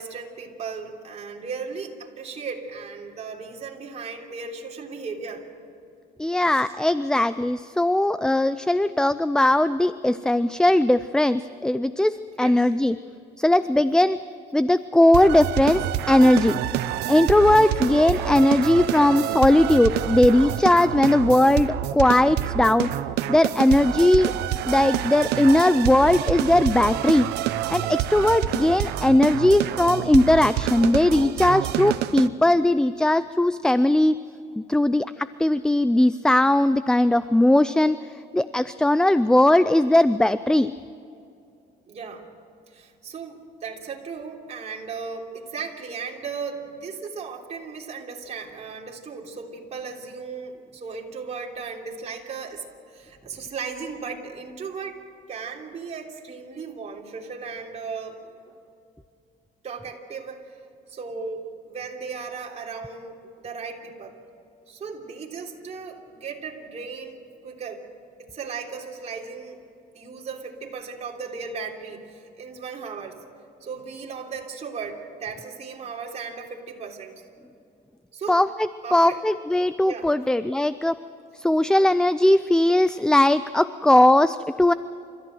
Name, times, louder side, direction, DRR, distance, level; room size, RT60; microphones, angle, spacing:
voice 1, 0.0-5.4 12.4-12.7 17.5-17.8 41.9-42.3 42.7-55.0 55.3-58.2 59.6-60.6 60.9-64.2 64.7-67.8 68.2-69.6 69.9-73.2 73.6-77.2 78.1-78.4 78.8-79.2 79.8-80.1, right 5 dB, 40° right, 0 dB, 3.3 m, -36 dB
voice 2, 6.2-12.9 13.4-14.2 14.5-16.6 17.1-22.9 23.3-24.3 24.7-27.3 27.7-34.2 34.6-35.1 35.4-38.0 38.3-40.7 78.3-78.5 78.9-80.9 81.4-84.7, left 1 dB, 5° left, 14 dB, 0.4 m, -19 dB
sound 1, 15.1-32.3, right 12 dB, 85° right, 0.9 m, -27 dB
29.5 x 14.5 x 7.8 m, 2.5 s
cardioid pair, 110°, 17 cm